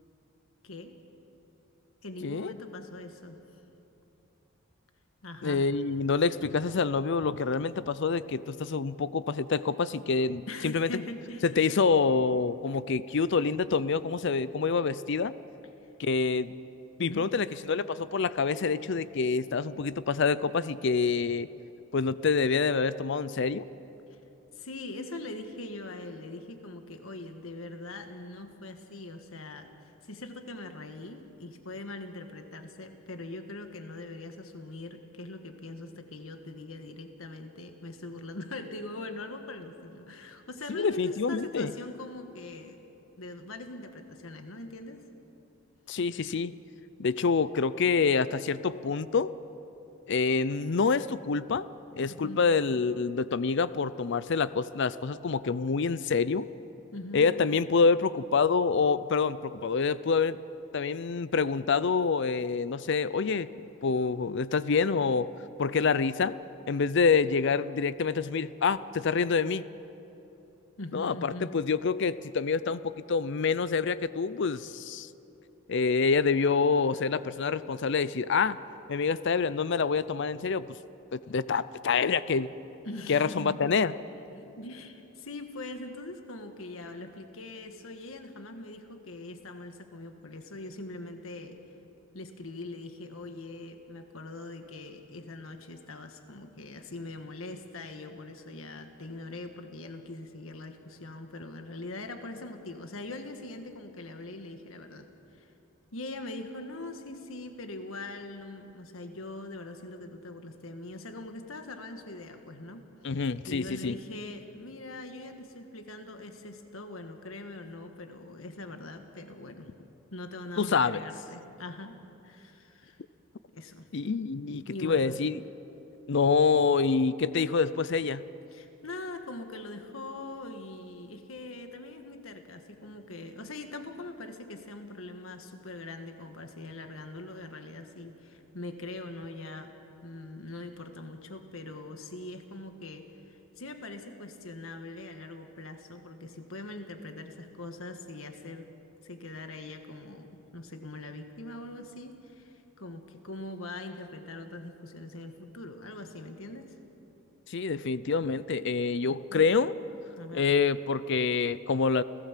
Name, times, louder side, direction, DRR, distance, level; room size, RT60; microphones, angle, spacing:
voice 1, 0.6-1.0 2.0-3.4 5.2-5.7 10.5-11.4 15.8-15.9 17.0-17.3 24.1-24.2 24.5-42.8 43.2-45.0 52.1-52.4 56.9-57.3 70.8-71.5 82.8-83.7 84.1-91.6 92.1-105.1 105.3-105.5 105.9-113.2 113.4-119.7 120.1-123.0 123.5-123.9 124.7-125.1 128.5-139.7 140.0-148.7 149.0-156.8 159.1-159.4 160.2-160.5, left 2 dB, 90° left, 6 dB, 1.6 m, -42 dB
voice 2, 2.2-2.5 5.4-11.0 11.4-15.3 16.0-16.5 17.0-21.5 21.9-23.7 40.7-41.7 45.9-46.5 47.0-49.3 50.1-51.7 51.9-56.5 57.1-60.4 60.7-65.3 65.6-66.3 66.7-69.7 70.9-75.1 75.7-78.6 78.9-80.7 81.1-82.5 83.1-83.9 113.0-113.9 120.6-121.0 123.9-125.4 126.1-128.2 157.5-159.7 160.3-162.0, left 5 dB, 60° left, 16 dB, 0.5 m, -27 dB
29.5 x 17.0 x 7.4 m, 3.0 s
head